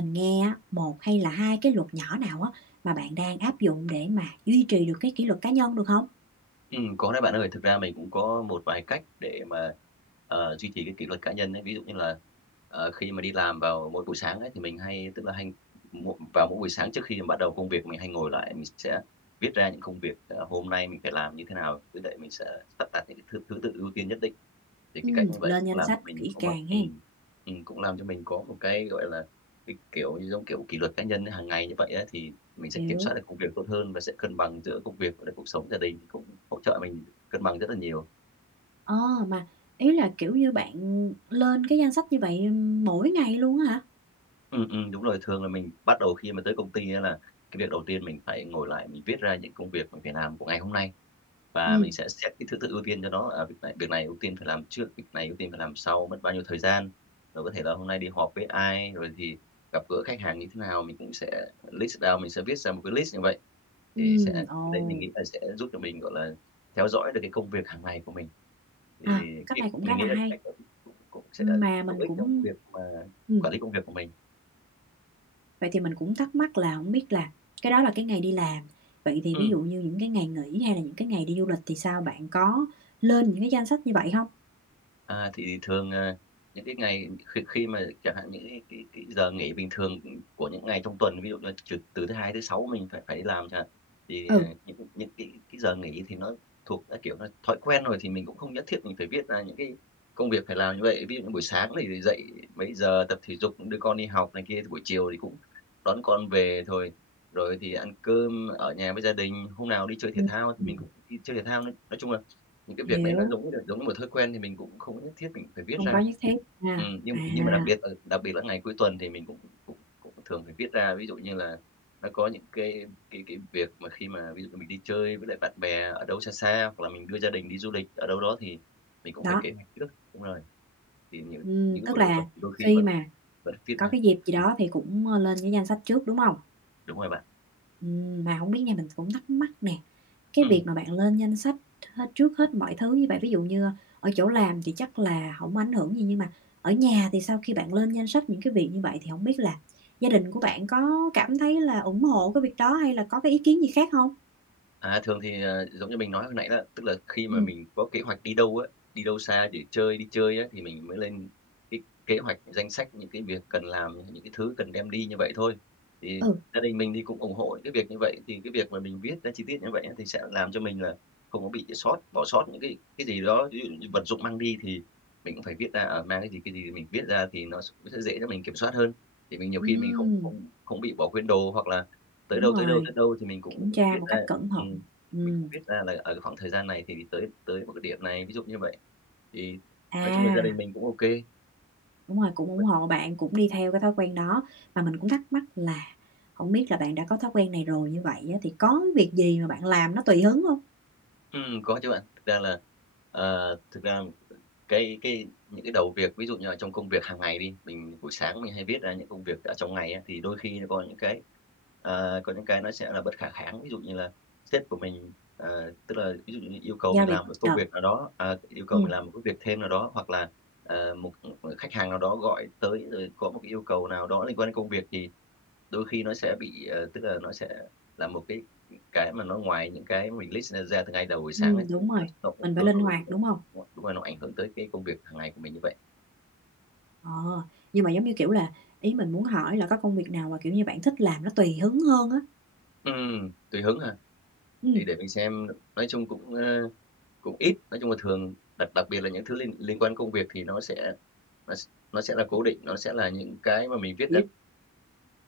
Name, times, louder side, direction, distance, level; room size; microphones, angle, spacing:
voice 1, 0.0-2.6 2.8-6.1 25.0-26.9 32.7-33.1 38.9-39.4 39.8-43.8 51.7-51.9 64.0-65.0 69.1-70.3 71.4-72.5 73.3-73.5 75.6-77.3 77.6-78.7 79.1-82.7 83.0-84.3 94.3-94.5 110.2-110.3 110.6-110.7 112.9-113.3 115.8-116.9 117.1-117.7 129.2-129.4 131.4-132.2 132.6-133.0 133.8-136.4 137.8-139.8 140.3-143.7 144.0-146.3 146.6-149.6 150.0-154.1 157.3-157.5 166.2-166.4 179.6-180.3 182.3-182.9 183.6-184.8 185.1-185.5 189.9-190.5 192.1-195.9 196.4-200.6 216.9-217.2 217.4-217.6 218.7-218.9 231.4-232.1 232.4-233.4 237.0-237.4 237.7-238.5 238.8-242.2 244.6-244.8 254.1-254.2, right 2 dB, 45° right, 0.6 m, -25 dB
voice 2, 6.7-9.7 10.3-12.2 12.7-15.5 15.9-19.0 19.4-22.6 22.9-23.0 23.3-24.3 25.1-27.0 27.5-29.2 29.9-37.0 37.3-38.0 44.5-47.2 47.5-50.9 51.5-54.9 55.1-56.9 57.3-59.3 59.7-61.5 61.7-63.3 64.0-66.3 66.7-68.3 69.0-69.4 69.8-70.2 71.1-71.6 71.9-73.1 73.4-74.1 79.3-79.5 85.1-86.1 86.5-93.6 94.1-94.5 94.9-96.4 96.7-99.7 100.2-105.4 105.8-106.9 107.3-110.8 111.1-111.7 112.0-112.2 112.8-116.0 116.8-119.4 120.3-121.6 122.0-128.6 129.0-129.6 130.1-130.4 131.1-132.0 132.4-132.8 133.4-133.9 134.4-134.5 136.9-137.2 140.4-140.6 154.8-158.7 158.9-161.3 162.1-165.6 166.0-166.3 166.5-170.9 171.3-174.8 175.2-178.9 179.3-181.8 182.3-184.3 184.6-184.8 185.2-185.3 185.7-188.7 189.3-189.6 190.0-191.2 192.6-192.7 201.3-202.6 203.1-204.1 204.7-211.2 211.8-214.1 214.5-215.1 215.4-220.3 220.7-225.1 225.7-227.7 228.0-228.4 228.9-231.9 232.2-232.9 233.5-235.7 242.8-243.9 244.7-246.7 247.2-250.9 251.5-251.6 251.9-254.2, left 2 dB, 75° left, 0.8 m, -30 dB
2.2 x 2.0 x 3.3 m
head